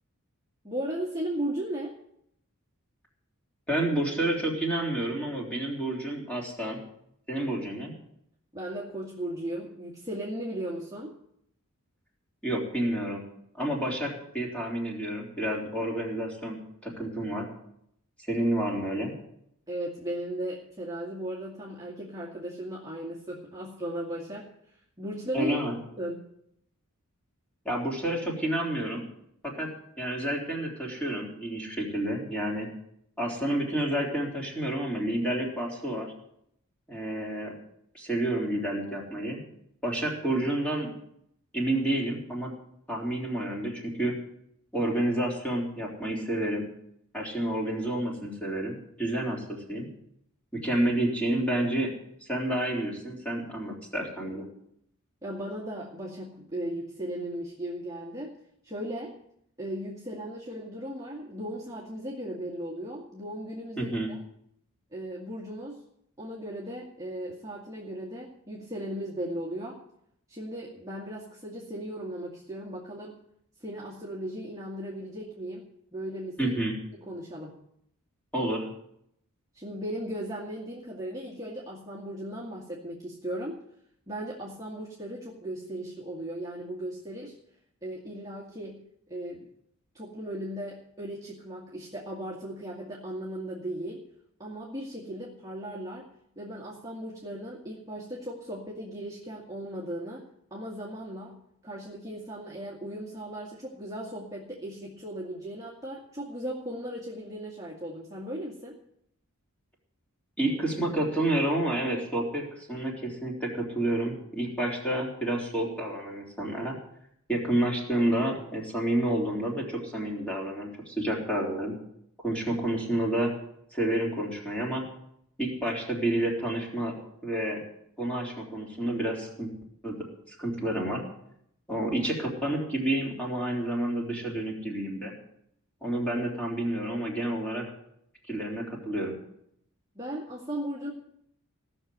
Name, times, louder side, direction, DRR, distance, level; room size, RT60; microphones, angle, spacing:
voice 1, 0.6-1.9 8.5-11.1 19.7-25.6 26.0-26.2 55.2-58.3 58.6-59.1 59.6-64.2 64.9-65.8 66.2-69.8 70.3-73.2 73.6-76.5 77.1-77.6 79.5-83.6 84.1-87.4 87.8-88.8 89.1-89.5 89.9-94.0 94.4-96.0 96.4-100.2 100.5-101.4 101.6-108.7 140.0-140.9, right 1 dB, 15° right, -5 dB, 2.1 m, -36 dB
voice 2, 3.7-6.8 7.3-7.9 12.4-13.2 13.6-17.4 18.3-19.1 25.3-25.8 27.7-29.0 29.4-29.7 30.0-32.7 33.2-36.1 36.9-37.5 37.9-39.4 39.8-40.9 41.5-42.5 42.9-44.1 44.7-46.7 47.1-49.8 50.5-51.9 52.2-54.5 63.8-64.1 76.4-76.7 78.3-78.7 110.4-116.7 117.3-121.8 122.2-123.3 123.7-124.8 125.4-126.9 127.2-127.6 128.0-129.5 129.8-130.0 130.3-131.0 131.7-135.1 135.8-137.7 138.3-139.1, right 1 dB, 5° left, -2 dB, 3.7 m, -29 dB
17.0 x 6.7 x 9.3 m, 0.73 s
head